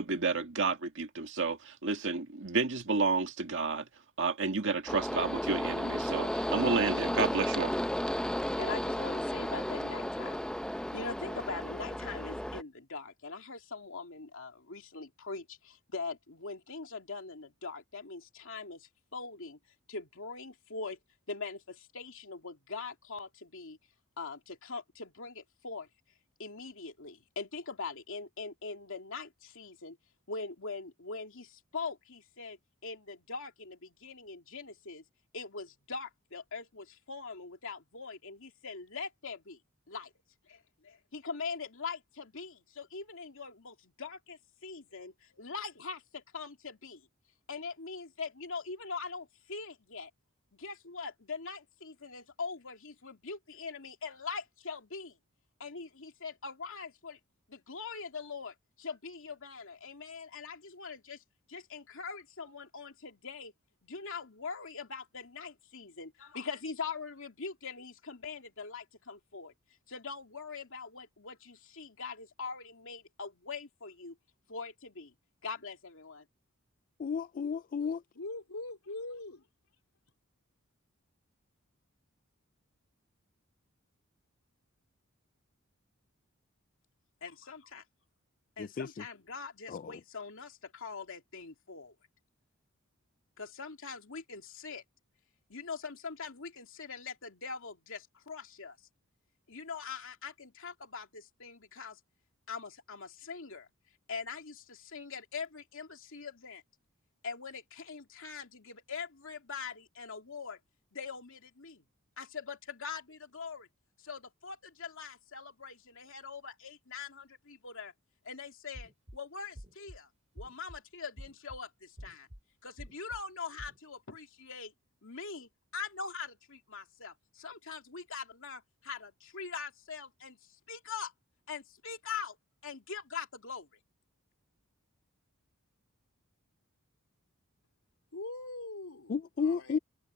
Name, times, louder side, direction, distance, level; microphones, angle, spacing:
voice 1, 0.0-3.9 4.2-7.7, right 4 dB, 60° right, 1.9 m, -31 dB
sound 1, 4.9-12.6, equal, 5° left, 0.6 m, -33 dB
voice 2, 8.6-10.4 10.7-19.6 19.9-21.0 21.3-23.8 24.2-25.9 26.4-30.0 30.3-35.0 35.3-39.6 39.9-40.1 40.5-47.0 47.5-50.1 50.5-55.2 55.6-57.2 57.5-61.2 61.5-63.5 63.8-69.5 69.9-74.2 74.5-75.1 75.4-76.2 87.2-87.8 88.6-91.9 93.4-94.8 95.5-98.8 99.5-102.0 102.5-103.7 104.1-106.6 107.2-110.6 110.9-111.8 112.2-113.7 114.0-117.9 118.2-120.1 120.3-122.3 122.6-124.7 125.0-130.4 130.7-131.1 131.5-132.4 132.6-133.7, left 4 dB, 65° left, 2.8 m, -42 dB
voice 3, 77.0-78.0 88.6-88.9 89.7-90.0 139.1-139.8, left 6 dB, 40° left, 0.3 m, -33 dB
voice 4, 78.1-79.4 138.1-139.8, left 2 dB, 85° left, 3.6 m, -42 dB
sound 2, 118.7-119.2 119.5-120.0 120.4-120.8 121.2-121.6 122.0-122.4 122.8-123.2 123.6-123.8, equal, 35° right, 3.7 m, -47 dB
head